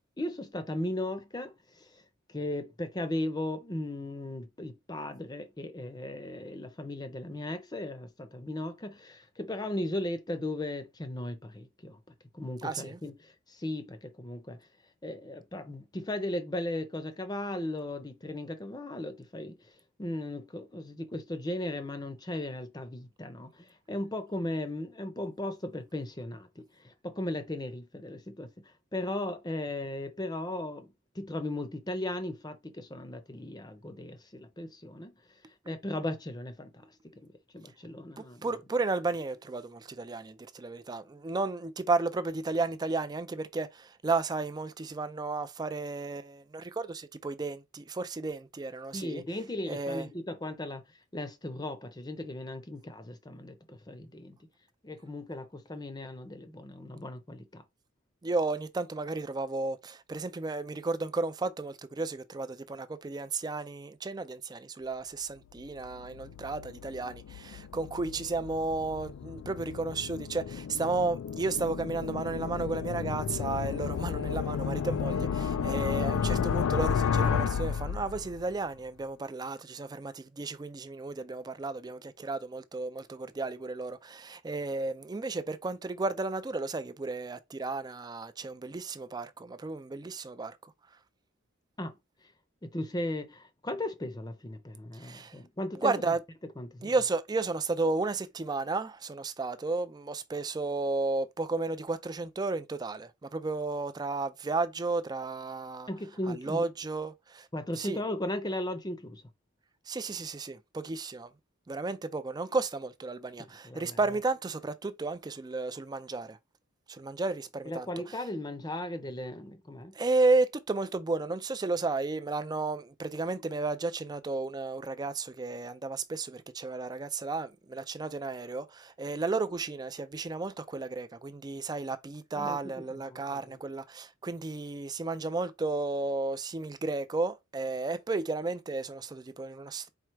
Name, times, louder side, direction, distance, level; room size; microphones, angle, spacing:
voice 1, 0.2-2.0 2.3-12.0 12.3-14.6 15.0-19.7 20.0-35.1 35.7-36.7 37.2-37.3 37.5-38.5 48.9-50.8 51.1-54.4 54.8-57.6 91.8-91.9 92.6-95.9 96.6-96.9 105.9-106.7 107.5-109.2 113.4-114.0 117.7-119.9 132.3-133.6, left 1 dB, 20° left, 0.6 m, -37 dB
voice 2, 12.6-13.0 38.2-49.2 49.7-50.1 58.2-90.7 95.0-95.4 95.8-96.2 96.8-105.9 106.3-107.5 107.8-108.0 109.9-111.3 111.7-116.4 116.9-118.2 119.9-139.9, right 3 dB, 20° right, 0.3 m, -33 dB
sound 1, 65.6-78.5, left 7 dB, 80° left, 0.3 m, -32 dB
4.4 x 2.3 x 4.6 m
head